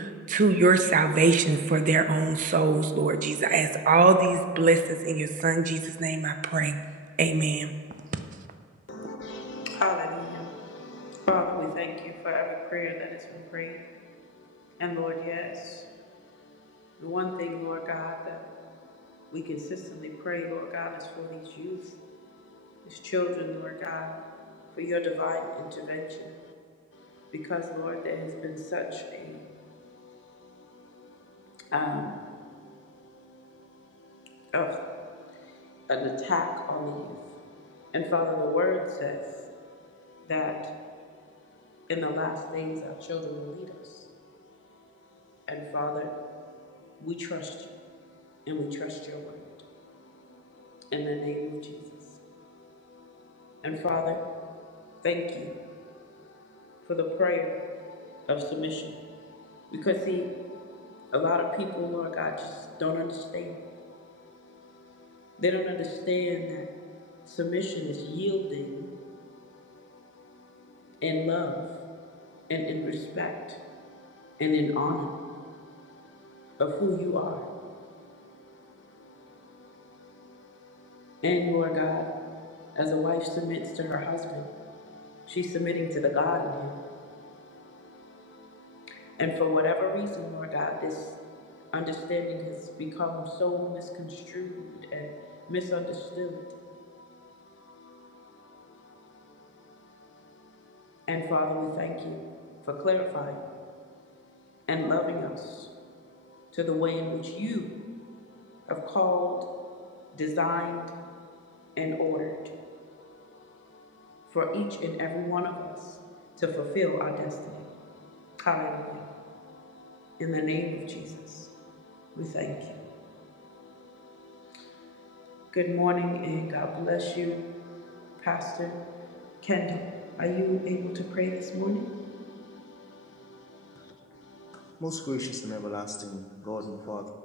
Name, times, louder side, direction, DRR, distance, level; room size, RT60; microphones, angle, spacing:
voice 1, 0.0-6.8 7.2-7.7, right 3 dB, 40° right, 9 dB, 0.5 m, -23 dB
voice 2, 8.9-26.5 26.9-40.9 41.9-44.1 44.8-45.2 45.5-102.3 102.6-104.4 104.7-134.7, left 3 dB, 65° left, 5 dB, 1.0 m, -33 dB
voice 3, 134.8-137.1, left 1 dB, 15° left, 5 dB, 0.7 m, -35 dB
12.0 x 5.8 x 6.1 m, 2.2 s
head